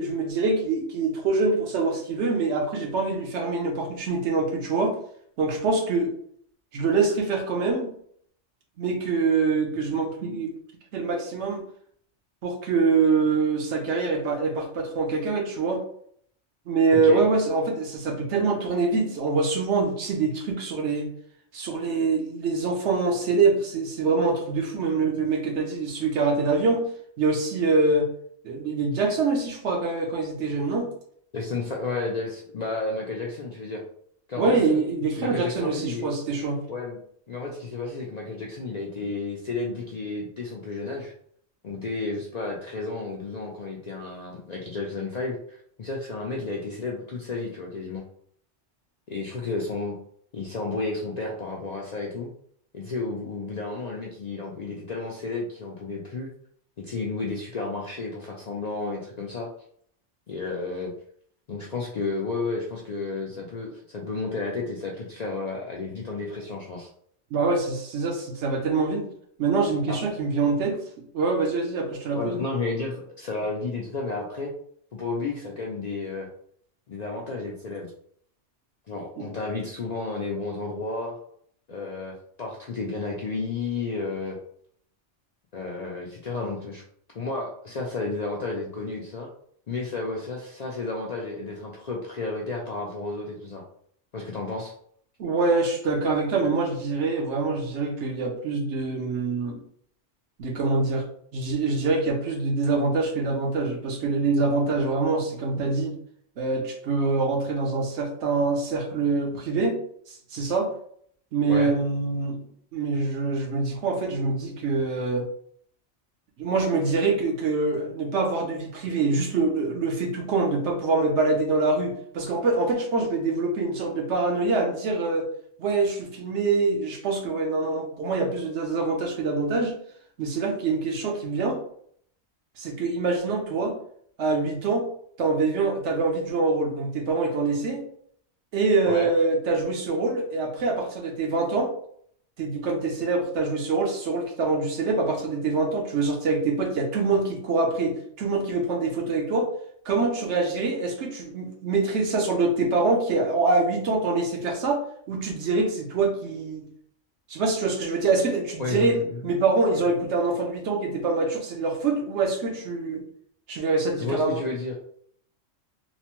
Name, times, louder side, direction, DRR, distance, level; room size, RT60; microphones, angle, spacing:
voice 1, 0.0-5.0 5.4-6.1 6.7-7.9 8.8-10.5 10.9-11.6 12.4-15.8 16.7-21.1 21.5-26.8 27.2-28.1 28.4-30.9 34.4-36.6 39.0-39.1 67.3-69.1 69.4-70.8 71.1-72.4 79.2-79.3 95.2-99.6 100.4-106.0 106.4-109.8 110.1-110.7 111.3-112.4 112.7-115.2 116.4-125.3 125.6-129.8 130.2-131.6 132.6-133.8 134.2-134.9 135.2-137.8 138.5-141.7 142.4-149.5 149.9-154.8 155.1-156.7 157.3-159.0 159.2-163.0 163.5-164.4, right 3 dB, 75° right, 2 dB, 1.0 m, -25 dB
voice 2, 16.9-17.2 31.3-33.8 34.3-34.8 35.2-36.0 36.7-37.0 37.3-41.1 41.6-48.0 49.1-50.0 50.3-52.3 52.7-56.3 56.8-59.5 60.3-60.9 61.5-66.9 69.9-70.0 72.1-74.5 74.9-76.3 76.9-77.9 78.9-81.2 81.7-84.4 85.5-86.8 87.1-89.3 89.7-93.6 94.1-94.7 111.5-111.7 138.8-139.1 158.6-159.3 164.0-164.8, left 3 dB, 60° left, -2 dB, 0.4 m, -32 dB
3.0 x 2.1 x 2.9 m, 0.63 s
omnidirectional pair, 1.2 m